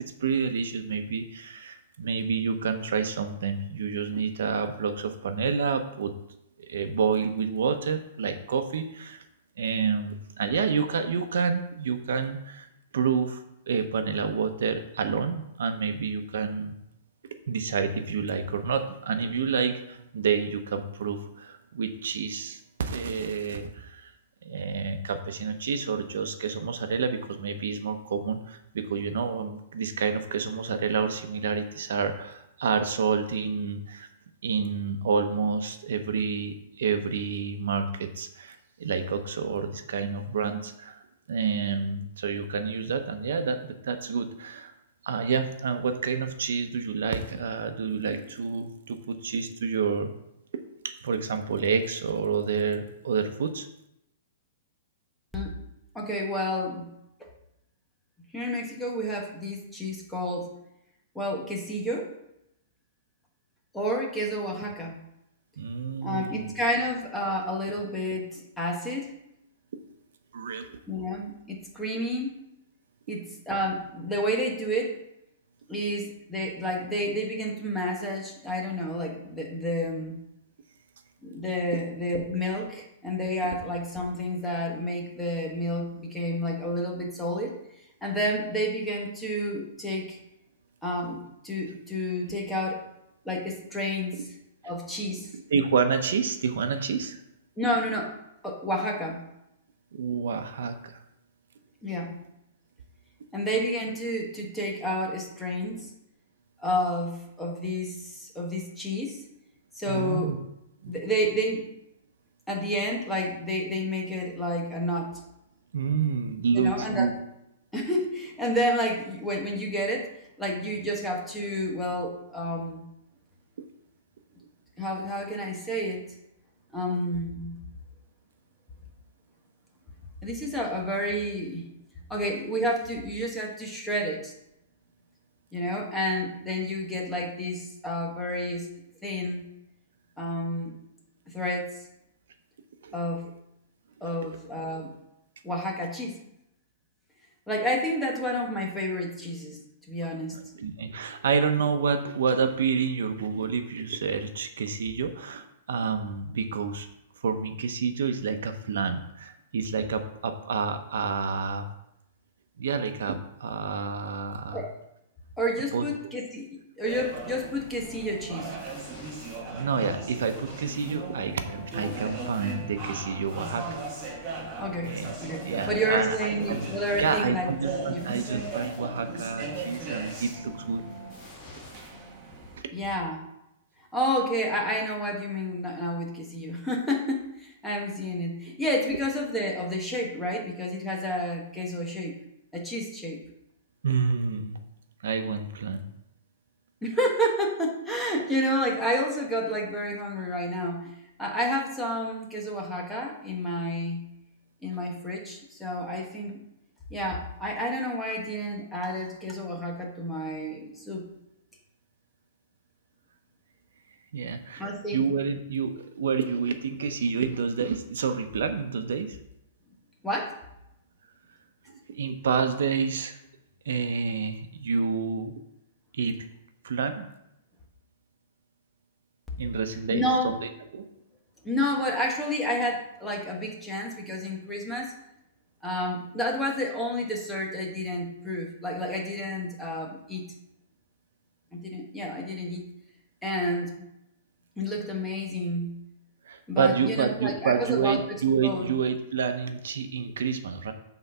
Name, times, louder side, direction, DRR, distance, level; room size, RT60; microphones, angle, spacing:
voice 1, 0.0-6.1 6.6-9.2 9.6-12.7 12.9-16.8 17.5-24.1 24.4-34.1 34.4-44.7 45.0-50.1 50.8-53.7 65.6-66.5 70.3-70.8 95.5-97.2 99.9-101.0 109.9-110.4 110.8-110.9 115.7-117.1 142.8-143.0 150.3-156.9 157.2-161.7 162.6-164.6 165.7-165.9 169.5-173.8 174.8-175.1 175.4-176.7 177.0-180.8 182.6-182.7 193.8-194.6 195.0-195.8 214.1-214.6 214.9-219.2 221.7-223.2 223.7-225.3 225.9-226.1 226.6-227.1 229.4-230.8 246.3-250.7, right 6 dB, 80° right, 8 dB, 0.8 m, -28 dB
voice 2, 55.9-56.9 57.2-57.3 58.3-60.6 61.1-62.1 63.7-65.0 66.0-69.1 70.9-72.3 73.1-75.0 75.7-80.2 81.2-87.6 88.0-90.2 90.8-92.8 93.2-94.2 94.6-95.3 97.6-98.1 98.4-99.2 101.8-102.2 103.3-105.9 106.6-109.2 109.8-110.3 110.9-111.7 112.5-115.2 116.5-117.1 117.7-120.1 120.4-122.9 124.8-126.1 126.7-127.6 130.2-131.6 132.1-134.3 135.5-138.7 139.0-139.4 140.2-140.7 141.3-141.8 142.9-143.3 144.0-144.9 145.4-146.2 147.5-149.6 149.9-150.4 164.5-164.7 165.4-168.5 174.6-177.5 177.9-178.0 182.7-183.2 183.9-192.1 192.5-193.2 196.8-204.1 204.6-206.4 206.9-211.1 214.6-215.0 220.0-220.3 229.9-230.3 231.4-234.9 235.6-240.3 241.5-242.7 243.2-243.9 244.6-245.8 246.5-248.7, equal, 5° left, -2 dB, 1.2 m, -30 dB
sound 1, 166.9-182.6, right 4 dB, 25° right, 1.0 m, -39 dB
sound 2, 167.8-182.4, equal, 25° left, 2.5 m, -45 dB
8.0 x 4.0 x 5.5 m, 0.82 s
hypercardioid pair, 165°, 0 cm